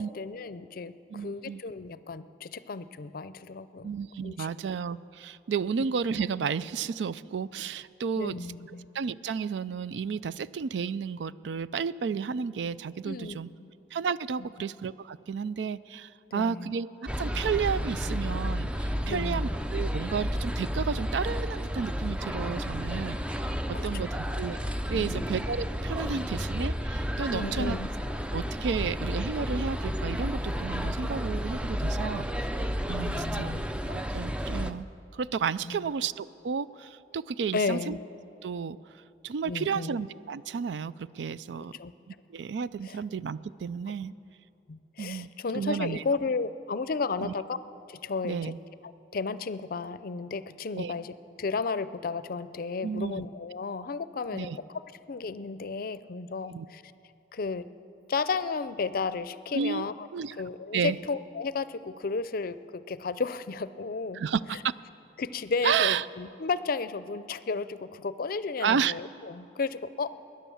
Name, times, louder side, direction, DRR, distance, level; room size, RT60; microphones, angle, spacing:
voice 1, 0.0-3.9 4.2-4.5 5.8-5.9 8.2-8.9 13.0-13.7 16.3-16.7 19.0-19.5 23.6-24.1 24.9-25.3 26.1-26.4 27.3-27.9 33.0-33.6 35.6-35.9 37.5-38.0 39.4-40.0 41.8-41.9 42.8-43.0 44.7-47.6 47.9-48.6 48.8-51.1 51.4-54.8 55.1-56.8 57.3-57.7 58.1-60.1 60.4-64.2 65.2-70.1, left 4 dB, 55° left, 14 dB, 0.5 m, -33 dB
voice 2, 1.1-1.6 3.8-8.4 8.9-13.5 13.9-23.2 23.7-24.6 24.9-27.8 28.3-33.5 33.9-34.9 35.1-38.0 38.4-38.8 39.2-41.7 42.3-44.1 45.0-45.3 45.5-46.0 47.2-47.3 48.2-48.6 50.7-50.9 52.8-53.2 54.3-54.6 56.5-56.7 59.5-60.4 60.7-61.0 64.1-64.7 65.6-66.1 68.6-68.9, right 6 dB, 80° right, 17 dB, 0.4 m, -32 dB
sound 1, 17.1-34.7, equal, 5° right, 0.5 m, -31 dB
20.0 x 10.0 x 7.0 m, 2.8 s
head